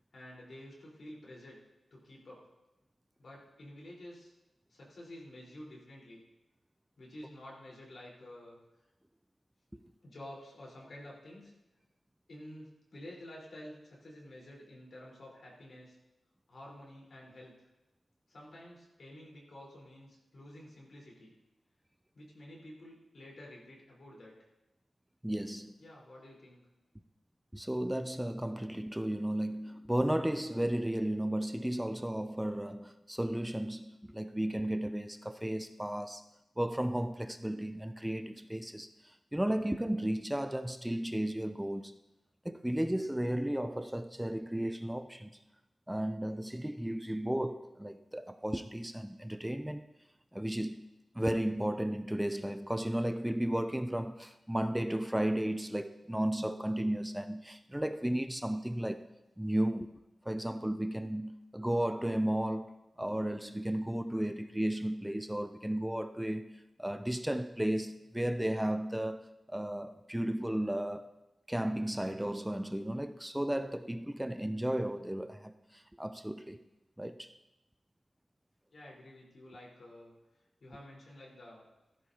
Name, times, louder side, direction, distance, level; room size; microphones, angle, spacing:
voice 1, 0.1-1.6 1.9-2.4 3.2-4.3 4.7-6.2 7.0-8.6 10.0-11.5 12.3-16.0 16.5-17.7 18.3-21.3 22.1-24.3 25.8-26.6 78.7-80.1 80.6-81.6, left 1 dB, 60° left, 4.1 m, -50 dB
voice 2, 25.2-25.8 27.5-36.2 36.6-42.0 42.4-45.3 45.9-49.9 50.3-50.9 51.1-59.1 59.4-60.0 60.3-71.1 71.5-76.6 77.0-77.3, right 1 dB, 5° right, 0.4 m, -34 dB
16.5 x 14.5 x 2.8 m
wide cardioid pair, 105°, 0 cm